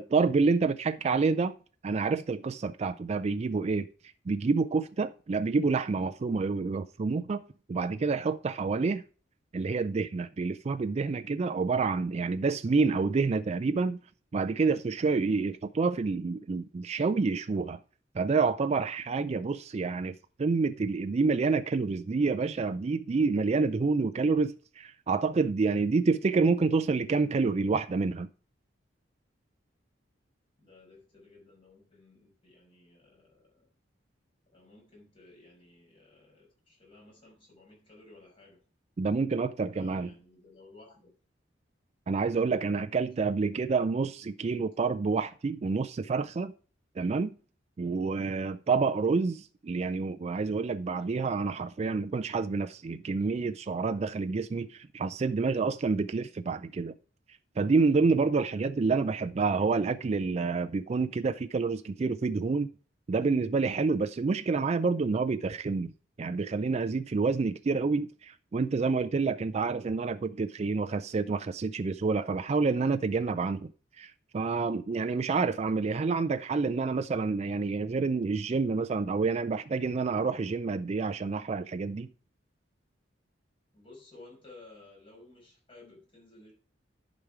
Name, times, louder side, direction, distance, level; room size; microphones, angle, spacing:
voice 1, 0.0-1.5 1.8-3.9 4.3-7.4 7.7-9.0 9.5-14.0 14.3-17.8 18.1-28.3 39.0-40.1 42.1-46.5 47.0-47.3 47.8-57.0 57.6-62.7 63.1-65.9 66.2-73.7 74.0-82.1, right 4 dB, 35° right, 0.4 m, -28 dB
voice 2, 30.6-33.7 34.5-38.6 39.7-41.1 43.0-43.5 83.7-86.5, left 2 dB, 30° left, 5.3 m, -55 dB
11.0 x 5.1 x 4.7 m
head